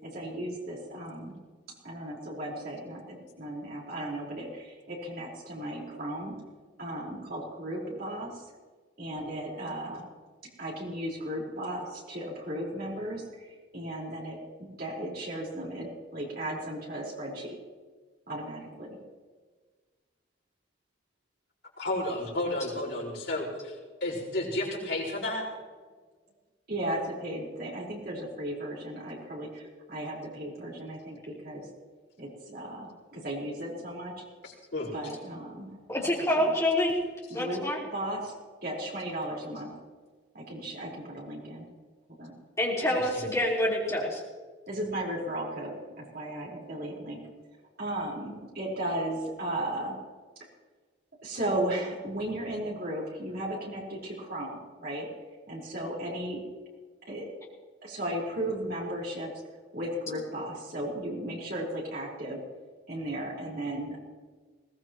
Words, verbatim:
as I use this, um, I don't know, it's a website, not, it's not an app, I don't know, but it, it connects to my Chrome, um, called Group Boss, and it, uh, I can use Group Boss to approve members, and then it, it shares them, it like adds them to a spreadsheet automatically. Hold on, hold on, hold on. So, is, does, do you have to pay for that? Yeah, it's a paid thing. I think there's a free version. I probably, I have the paid version, I think, because it's, uh, because I use it so much. Mm-hmm. But, um, what's it called, Julie? What's Group Boss? Yeah, it's twenty dollars a month. I can, sh I can put a link in. Hold on. And tell us again what it does. This is my referral code, F Y I, affiliate link. Um, it does, uh, so when you're in the group, you have it connected to Chrome, right? And so any, so I approve memberships with Group Boss. So you make sure it's like active in there, and then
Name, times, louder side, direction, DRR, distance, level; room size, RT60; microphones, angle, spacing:
voice 1, 0.0-1.4 1.8-6.3 6.8-8.4 9.0-10.0 10.6-17.6 18.3-19.0 26.7-31.7 32.2-34.2 34.8-36.1 36.4-36.5 37.3-38.3 38.6-39.7 40.3-41.7 42.2-42.3 44.7-47.2 47.8-50.0 50.4-50.5 51.2-55.1 55.5-56.4 57.1-57.3 57.8-59.3 59.7-62.4 62.9-64.0, right 1 dB, 50° right, -4 dB, 4.7 m, -35 dB
voice 2, 21.8-23.8 24.0-25.5 34.4-34.9 42.9-43.1, left 1 dB, 65° left, -4 dB, 5.2 m, -32 dB
voice 3, 35.9-37.0 37.3-37.8 42.6-44.2, left 1 dB, 15° left, -5 dB, 4.2 m, -27 dB
21.5 x 18.5 x 3.1 m, 1.4 s
head